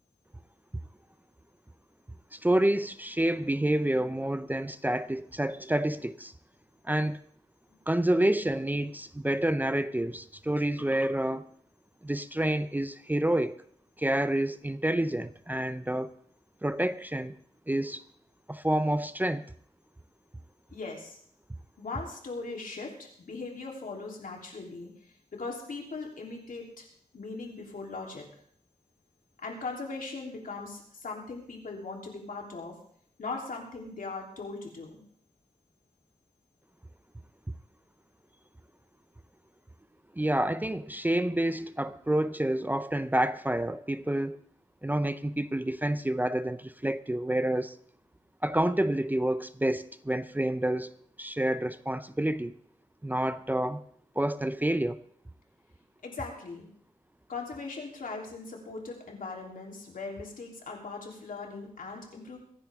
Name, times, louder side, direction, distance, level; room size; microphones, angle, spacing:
voice 1, 2.3-6.3 6.8-7.2 7.9-11.5 12.0-13.6 14.0-16.2 16.6-17.4 17.7-18.0 18.5-19.5 40.2-44.4 44.8-47.8 48.4-52.6 53.0-53.8 54.2-55.0, right 1 dB, 15° right, 0.5 m, -28 dB
voice 2, 20.7-21.2 21.8-24.9 25.3-26.9 27.1-28.2 29.4-32.8 33.2-35.0 56.0-56.7 57.3-62.4, left 3 dB, 80° left, 3.3 m, -39 dB
23.5 x 10.5 x 3.6 m
wide cardioid pair, 90°, 14 cm